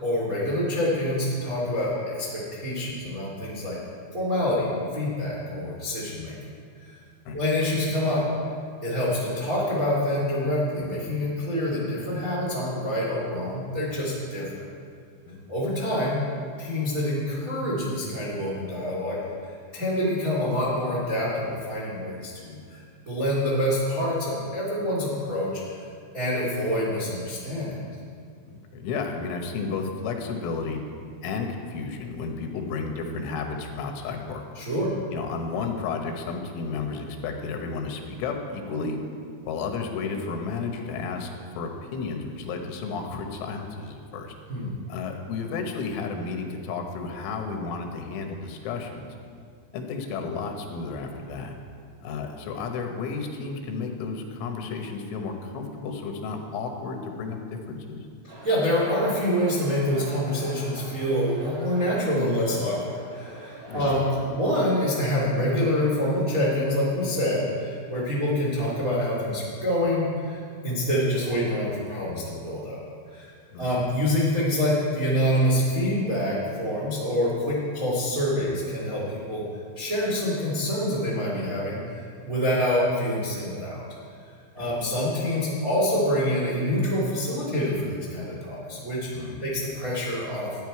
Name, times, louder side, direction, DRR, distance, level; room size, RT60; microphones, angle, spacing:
voice 1, 0.0-3.8 4.1-6.3 7.3-8.2 8.8-14.6 15.5-16.2 16.6-19.2 19.7-25.8 26.1-27.7 34.5-34.9 44.5-44.7 58.2-72.8 73.1-73.3 73.6-79.4 79.7-83.8 84.5-89.1 89.4-90.5, left 1 dB, 45° right, -6 dB, 1.0 m, -26 dB
voice 2, 28.5-30.8 31.2-34.4 35.1-39.0 39.5-41.3 41.6-44.3 44.9-49.2 49.7-51.5 52.0-58.0 63.7-63.9 73.5-73.9 84.6-84.7 89.1-89.5, left 4 dB, 90° left, 3 dB, 3.6 m, -32 dB
sound 1, 58.3-64.1, right 1 dB, 65° right, 4.3 m, -43 dB
12.5 x 10.0 x 4.7 m, 2.2 s
omnidirectional pair, 5.5 m